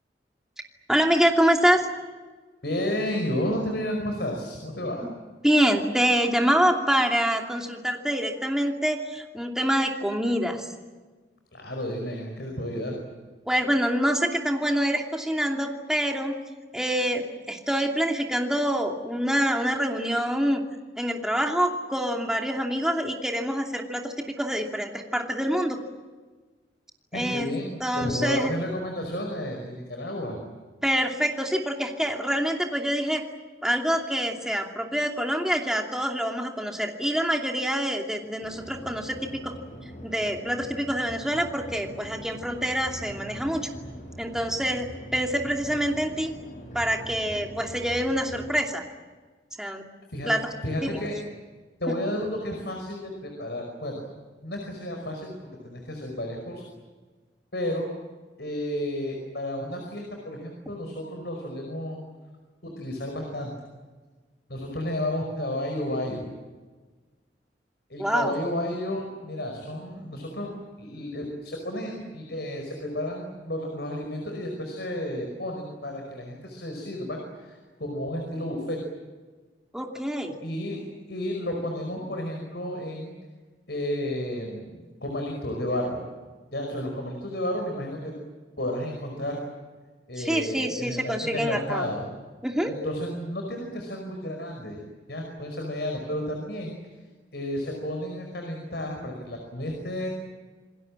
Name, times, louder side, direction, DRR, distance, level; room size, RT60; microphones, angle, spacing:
voice 1, 0.9-1.9 5.4-10.7 13.5-16.4 16.7-20.6 21.0-25.8 27.1-27.5 27.8-28.5 30.8-33.2 33.6-39.2 39.4-39.5 40.0-43.7 44.2-46.3 46.7-48.8 49.6-49.8 50.3-50.5 50.8-51.0 51.9-52.0 68.0-68.4 79.7-80.3 90.2-91.9 92.4-92.7, equal, 5° right, 1 dB, 2.7 m, -26 dB
voice 2, 2.6-5.1 11.5-13.0 27.1-30.4 50.1-50.3 50.6-51.2 51.8-54.0 54.4-55.3 55.6-56.6 57.5-57.9 58.4-62.0 62.6-63.5 64.5-66.3 67.9-70.5 70.8-78.8 80.4-80.8 81.1-83.1 83.7-86.0 86.5-88.1 88.6-89.4 90.1-92.0 92.7-94.8 95.1-96.8 97.3-100.1, left 1 dB, 70° left, 2 dB, 5.4 m, -32 dB
sound 1, 38.4-48.5, equal, 40° left, 6.9 m, -42 dB
28.5 x 21.0 x 8.8 m, 1.3 s
head